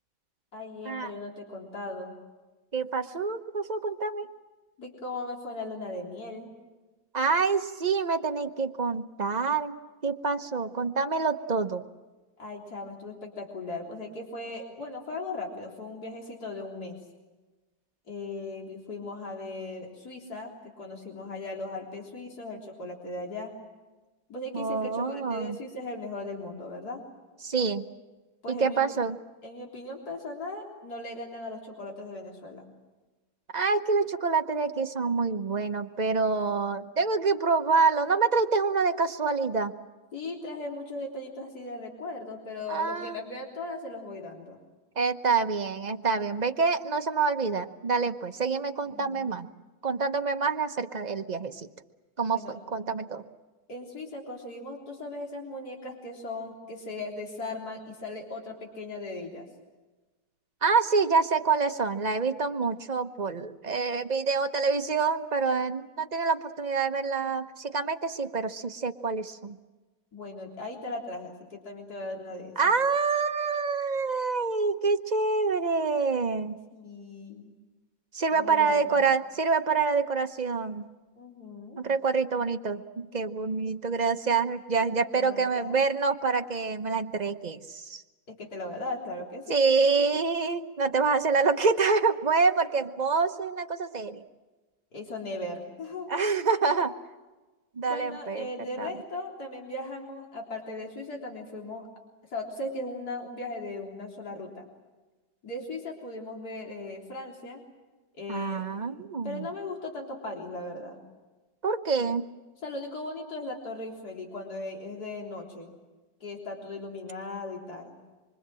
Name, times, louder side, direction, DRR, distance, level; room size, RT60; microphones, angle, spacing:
voice 1, 0.5-2.2 4.8-6.5 12.4-17.0 18.1-23.5 24.3-27.0 28.4-28.8 29.4-32.7 40.1-44.6 48.9-49.4 52.3-52.5 53.7-59.5 70.1-72.7 76.7-77.5 78.3-79.0 81.2-81.8 84.8-85.8 88.3-89.7 90.0-90.4 94.9-96.1 97.9-101.9 102.3-104.6 105.4-107.6 108.2-108.6 109.2-111.0 112.6-115.7 116.2-118.0, left 2 dB, 55° left, -1 dB, 4.2 m, -38 dB
voice 2, 2.7-4.3 7.1-9.7 10.0-11.8 24.5-25.6 27.4-27.9 28.5-29.2 33.5-39.7 42.7-43.2 45.0-49.5 49.8-51.7 52.2-53.2 60.6-69.6 72.6-76.6 78.1-80.8 81.8-88.0 89.5-94.2 96.1-96.9 97.8-98.5 98.8-98.9 108.3-109.5 111.6-112.3, right 4 dB, 30° right, 6 dB, 0.8 m, -26 dB
25.5 x 24.5 x 7.7 m, 1.2 s
omnidirectional pair, 2.0 m